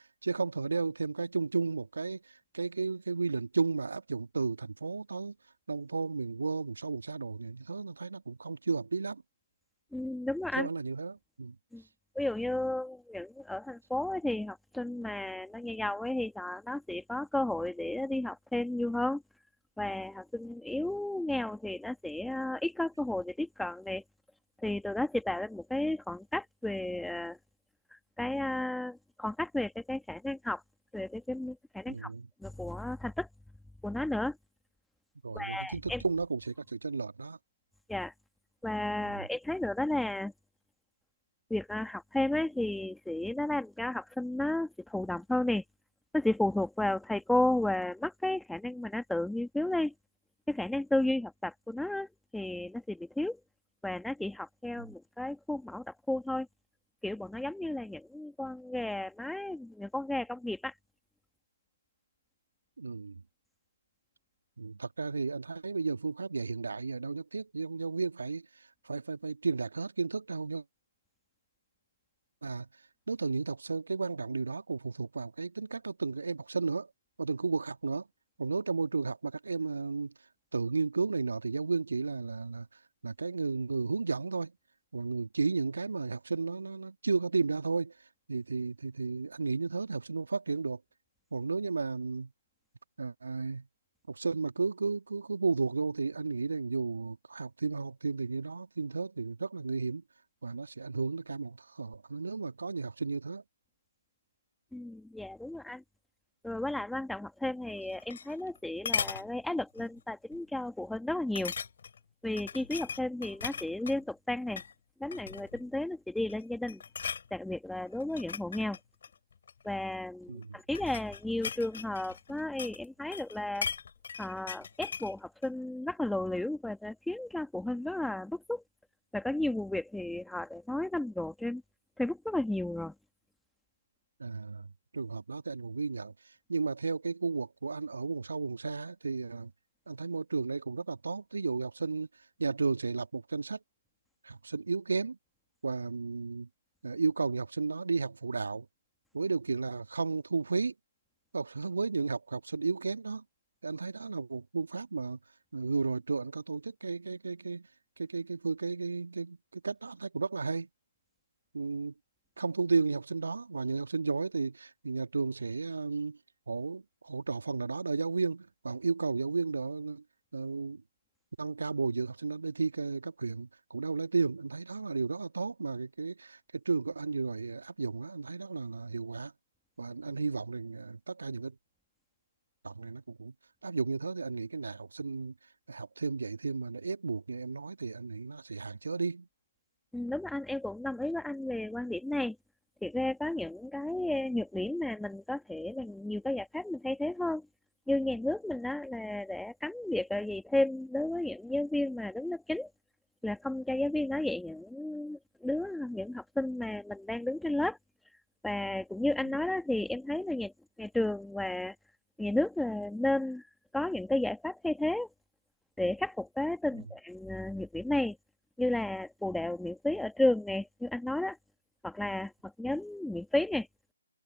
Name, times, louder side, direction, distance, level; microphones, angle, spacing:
voice 1, 0.2-2.2 2.5-5.3 5.7-9.2 10.6-11.6 31.9-32.3 35.2-37.4 39.1-39.3 54.8-54.9 62.8-63.2 64.6-68.4 68.8-70.6 72.4-72.7 73.1-76.9 77.2-78.1 78.4-80.1 80.5-82.7 83.0-84.5 84.9-87.9 88.3-90.8 91.3-92.3 93.0-93.7 94.1-100.0 100.4-103.4 120.3-120.6 134.2-136.1 136.5-139.5 139.9-142.1 142.4-143.6 144.2-145.2 145.6-146.5 146.8-148.7 149.1-150.7 151.3-153.2 153.6-155.2 155.5-157.7 158.0-160.7 161.5-161.9 162.4-166.2 166.5-170.0 170.3-170.8 171.4-179.3 179.8-181.6 182.6-183.3 183.6-185.3 185.7-189.3 216.7-216.8, right 4 dB, 65° right, 1.9 m, -33 dB
voice 2, 9.9-10.7 11.7-11.8 12.2-19.2 19.8-24.0 24.6-27.4 27.9-30.6 30.9-32.1 32.4-33.3 33.8-34.4 35.3-36.0 37.9-38.1 38.6-40.3 41.5-45.6 46.1-49.9 50.5-53.4 53.8-56.5 57.0-60.7 104.7-105.8 106.4-111.5 112.2-114.6 115.0-116.8 117.3-118.8 119.6-123.7 124.2-128.6 129.1-131.6 132.0-132.9 189.9-192.4 192.8-197.5 197.9-202.7 203.2-207.8 208.4-210.5 210.8-211.8 212.2-213.5 213.7-215.1 215.8-218.2 218.6-221.4 221.8-223.7, left 1 dB, ahead, 1.8 m, -33 dB
sound 1, 107.7-108.6 108.9-109.3 109.8-110.0 110.3-110.4 111.4-112.0 112.4-114.0 114.5-114.7 115.1-115.6 116.2-116.4 116.7-117.3 118.0-119.6 120.4-122.9 123.1-125.1 125.4-125.5, left 6 dB, 50° left, 5.0 m, -38 dB
figure-of-eight pair, 145°, 0 cm